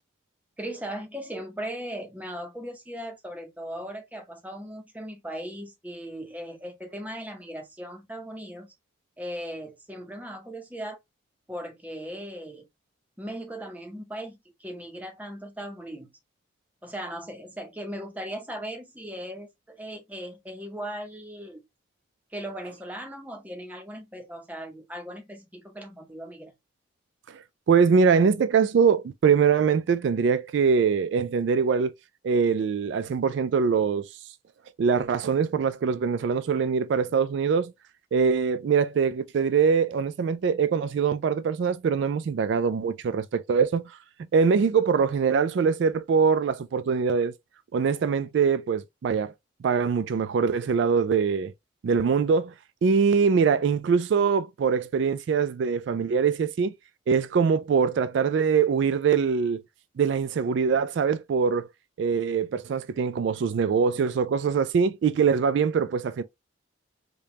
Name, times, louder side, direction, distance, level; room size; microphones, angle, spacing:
voice 1, 0.6-8.7 9.2-11.0 11.5-12.7 13.2-16.1 16.8-21.6 22.3-26.5, equal, 10° right, 0.7 m, -38 dB
voice 2, 27.7-31.9 32.2-34.1 34.8-37.7 38.1-43.8 44.3-47.3 47.7-49.3 49.6-51.5 51.8-52.5 52.8-56.7 57.1-59.6 60.0-61.7 62.0-66.2, right 6 dB, 65° right, 0.3 m, -23 dB
5.1 x 2.2 x 2.8 m
head